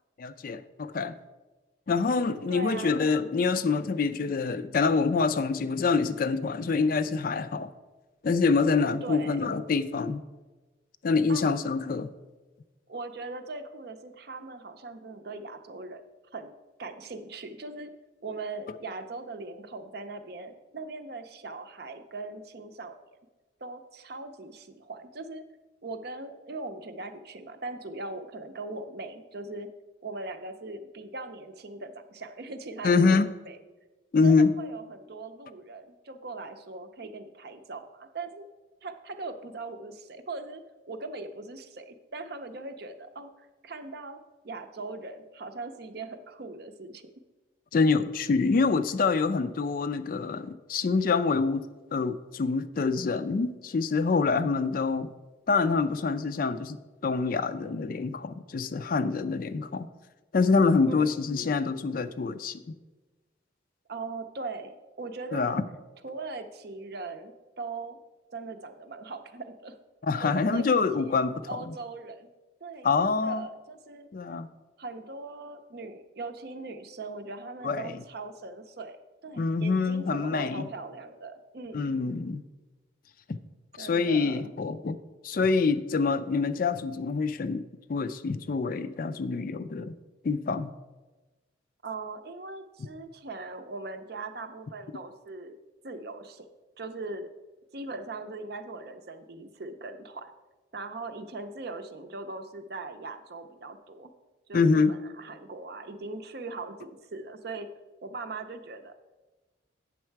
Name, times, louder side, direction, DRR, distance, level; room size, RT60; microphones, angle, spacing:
voice 1, 0.2-1.1 1.9-7.7 8.2-10.2 11.0-12.1 32.8-33.3 34.1-34.5 47.7-55.1 55.5-56.8 57.0-59.9 60.3-62.6 65.3-65.6 70.1-71.7 72.8-73.5 74.1-74.5 77.6-78.0 79.4-80.7 81.7-82.4 83.3-83.4 83.8-85.0 85.2-89.9 90.2-90.7 104.5-104.9, left 4 dB, 45° left, 12 dB, 0.3 m, -26 dB
voice 2, 2.5-3.0 9.0-9.5 11.3-11.5 12.9-16.0 16.3-17.9 18.2-23.0 23.6-25.4 25.8-29.7 30.0-33.1 33.5-33.6 34.2-38.5 38.8-40.6 40.9-44.2 44.4-47.0 60.9-61.3 63.9-65.6 66.0-68.0 68.3-69.8 70.2-71.1 71.5-72.3 72.6-74.1 74.8-81.9 83.8-84.5 91.8-95.6 95.8-96.5 96.8-97.3 97.7-100.3 100.7-104.1 104.5-107.7 108.0-109.0, right 3 dB, 55° right, 9 dB, 0.6 m, -40 dB
8.7 x 6.4 x 4.5 m, 1.2 s
head